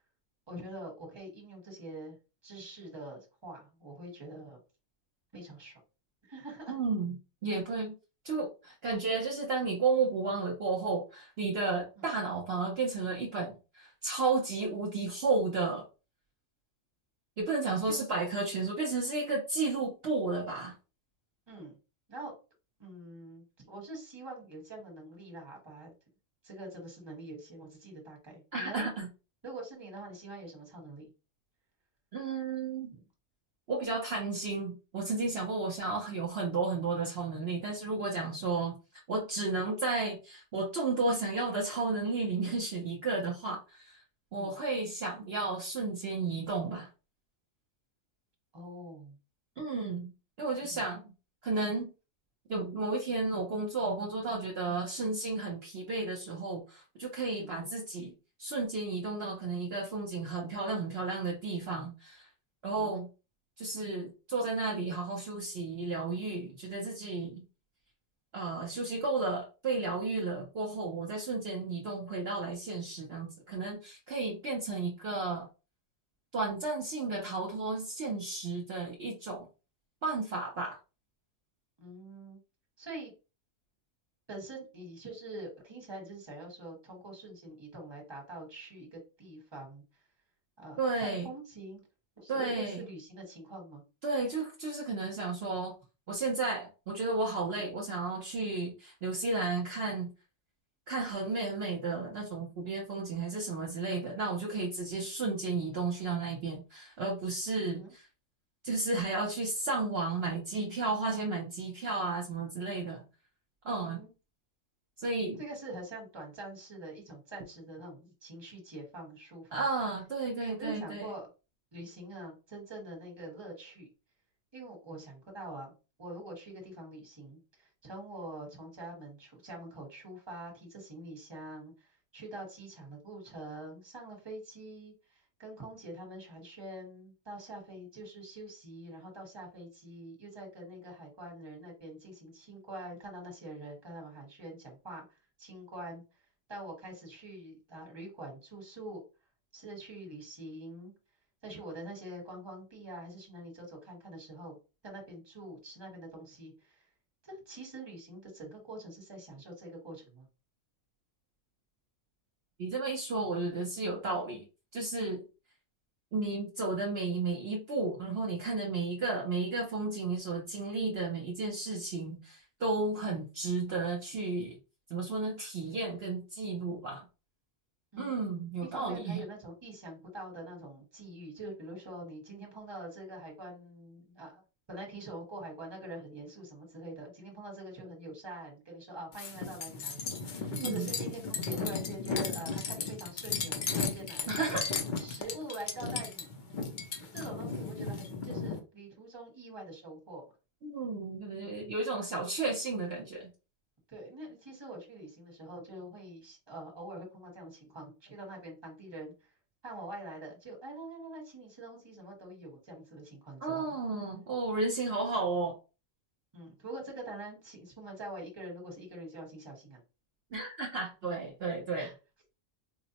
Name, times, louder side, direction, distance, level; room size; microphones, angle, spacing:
voice 1, 0.5-2.2 2.4-4.6 5.3-5.7 6.3-6.8 12.0-12.1 17.9-18.0 21.5-21.8 22.1-22.3 22.8-25.9 26.4-28.9 29.4-31.1 39.5-39.8 44.3-44.6 48.5-49.2 50.5-50.9 57.4-57.7 62.7-63.0 77.1-77.4 81.8-82.4 82.8-83.1 84.3-89.8 90.6-91.8 92.2-93.8 97.5-97.6 107.6-107.9 113.8-114.1 115.4-119.7 120.4-121.3 121.7-123.9 124.5-125.7 126.0-145.0 145.4-146.0 146.5-149.0 149.5-150.9 151.4-154.6 154.8-156.8 157.2-160.3 177.9-178.2 178.6-184.4 184.7-194.6 195.0-196.3 197.0-200.3 203.9-209.1 209.6-213.8 216.3-219.8 221.8-221.9, right 1 dB, 20° right, 1.1 m, -45 dB
voice 2, 6.7-7.2 7.4-7.9 8.2-15.8 17.4-20.7 28.5-29.1 32.1-32.9 33.7-38.8 39.1-44.0 44.3-46.9 49.6-50.1 50.4-51.0 51.4-51.9 52.5-58.1 58.4-62.3 62.6-63.1 63.6-67.4 68.3-75.5 76.3-79.5 80.0-80.8 90.8-91.3 92.3-92.8 94.0-95.7 96.1-100.1 100.9-108.0 108.6-113.0 113.6-114.0 115.0-115.4 119.5-121.1 162.6-164.5 164.7-165.2 166.1-174.6 174.9-177.1 178.0-179.2 190.5-190.9 194.3-194.6 200.6-203.3 213.4-215.6 220.3-221.9, right 3 dB, 55° right, 0.9 m, -33 dB
sound 1, 189.1-198.6, left 4 dB, 50° left, 0.6 m, -35 dB
4.3 x 2.1 x 2.8 m
omnidirectional pair, 1.3 m